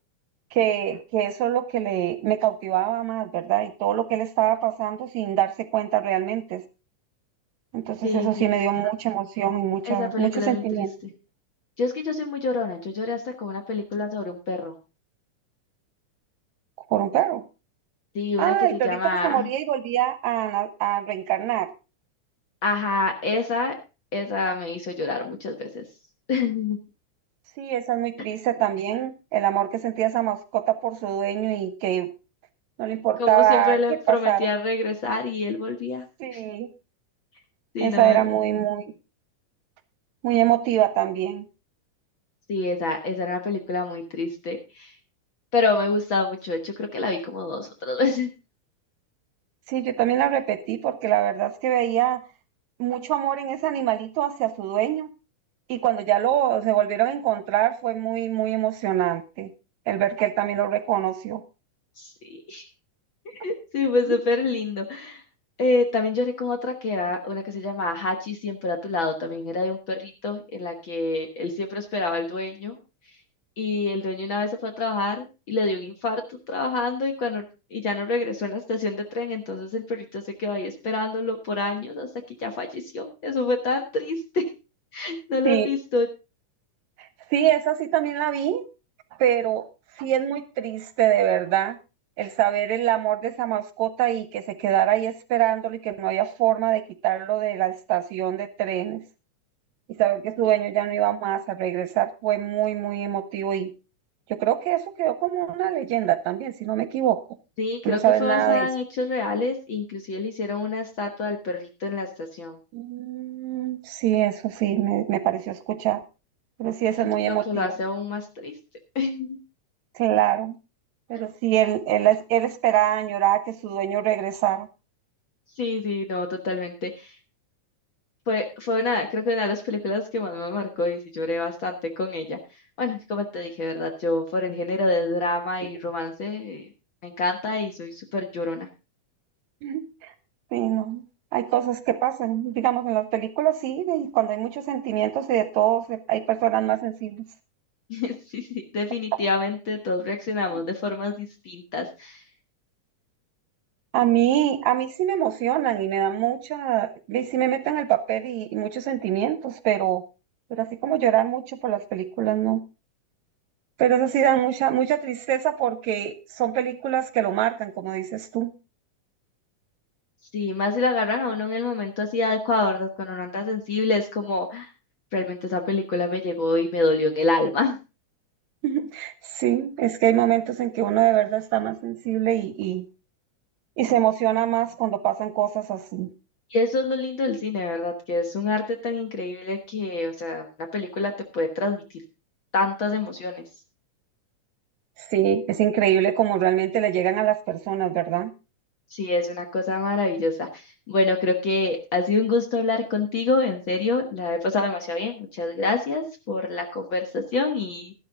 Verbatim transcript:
que, que eso es lo que le, me cautivaba más, ¿verdad? Y todo lo que él estaba pasando sin darse cuenta realmente. Entonces sí, eso sí me dio mucha emoción y mucha, mucho sentimiento. Triste. Yo es que yo soy muy llorona, yo lloré hasta con una película sobre un perro. ¿Por un perro? Sí, una ah, que el se perrito llama... que se moría y volvía a, a reencarnar. Ajá, esa, esa me hizo llorar muchas veces. Sí, esa es muy triste también, el amor que sentía esa mascota por su dueño y que no le importaba. Como siempre le prometía regresar y él volvía. Sí, sí esa no, era muy, muy, muy emotiva también. Sí, esa, esa era una película muy triste, pero me gustaba mucho, de hecho creo que la vi como dos o tres veces. Sí, yo también la repetí porque la verdad es que veía mucho amor en ese animalito hacia su dueño. Y cuando ya lo se volvieron a encontrar fue muy, muy emocionante el ver que él también lo reconoció. Sí, sí, fue súper lindo. Eh, también lloré con otra que era una que se llamaba Hachi, siempre a tu lado. También era de un perrito en la que él siempre esperaba al dueño. Y el dueño una vez se fue a trabajar y le dio un infarto trabajando y, cuando, y ya no regresó en la estación de tren. Entonces el perrito se quedó ahí esperándolo por años hasta que ya falleció. Eso fue tan triste. ¿No lo sí. has visto? Sí, esa sí también la vi, pero sí es muy triste de verdad el saber el amor de esa mascota y que se quedara ahí esperándolo y que no había forma de quitarlo de la estación de trenes y saber que su dueño ya no iba más a regresar fue muy, muy emotivo y yo creo que eso quedó como una leyenda también, si no me equivoco. Sí, creo no que fueron eran hechos reales, inclusive le hicieron una estatua del perrito en la estación. Mm, sí, eso sí, me, me pareció escuchar, pero sí, eso es muy emotivo. Lo hace aún más triste. Claro, pero sí, él, él, él esperaba, añoraba que su dueño regresara. Sí, sí, no, totalmente. Fue, fue una, creo que una de las películas que más me marcó y sí lloré bastante con ella. Bueno, como te dije, ¿verdad? Yo por el género de drama y romance eh, me encanta y soy súper llorona. Sí, no. Hay cosas que pasan, digamos, en las películas sí, y cuando hay muchos sentimientos y de todos, hay personas más sensibles. Sí, sí, definitivamente todos reaccionamos de formas distintas. A mí, a mí sí me emocionan y me dan mucha, y sí me meten en el papel y, y muchos sentimientos, pero, pero así como llorar mucho por las películas, no. Pero eso sí dan mucha, mucha tristeza porque son películas que lo marcan, como dices tú. Sí, más si lo agarran a uno en el momento así adecuado, ¿verdad? Cuando no anda sensible, es como, realmente esa película me llegó y me dolió en el alma. Sí, es que hay momentos en que uno de verdad está más sensible y, y, y se emociona más cuando pasan cosas así. Y eso es lo lindo del cine, ¿verdad? Que es un arte tan increíble que, o sea, una película te puede transmitir tantas emociones. Sí, es increíble como realmente le llegan a las personas, ¿verdad? Sí, es una cosa maravillosa. Bueno, creo que ha sido un gusto hablar contigo, en serio, la he pasado demasiado bien. Muchas gracias por la conversación y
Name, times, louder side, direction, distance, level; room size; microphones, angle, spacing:
voice 1, 0.5-6.6 7.7-11.1 16.9-17.4 18.4-21.7 27.6-32.1 32.8-34.5 36.2-36.7 37.8-38.9 40.2-41.4 49.7-52.2 52.8-55.1 55.7-59.5 59.9-61.4 64.0-64.2 85.5-85.7 87.3-88.7 89.2-89.6 90.0-91.8 92.2-99.0 99.9-103.7 104.3-107.2 107.8-108.7 112.7-116.0 116.6-117.7 120.0-120.6 121.1-124.7 135.6-135.7 139.6-140.1 140.5-141.1 141.3-147.3 153.9-160.1 160.5-162.6 163.8-168.5 178.6-182.9 183.8-186.1 195.0-198.3, right 12 dB, 75° right, 1.8 m, -24 dB
voice 2, 8.0-8.4 9.8-10.9 11.8-14.7 18.1-19.5 22.6-23.7 24.1-25.8 26.3-26.8 33.2-36.1 36.3-36.4 37.7-38.2 42.5-44.9 45.5-48.3 62.0-62.7 63.3-65.2 65.6-72.8 73.6-77.4 77.7-82.1 82.4-84.4 84.9-86.1 107.6-112.6 117.2-118.5 118.9-119.4 125.6-127.1 128.3-132.4 132.8-136.6 137.0-138.7 147.9-152.2 170.3-174.7 175.1-177.8 186.5-190.5 190.7-191.8 192.5-193.4 198.9-207.9, left 3 dB, 55° left, 1.5 m, -26 dB
12.5 x 11.5 x 3.8 m
omnidirectional pair, 3.6 m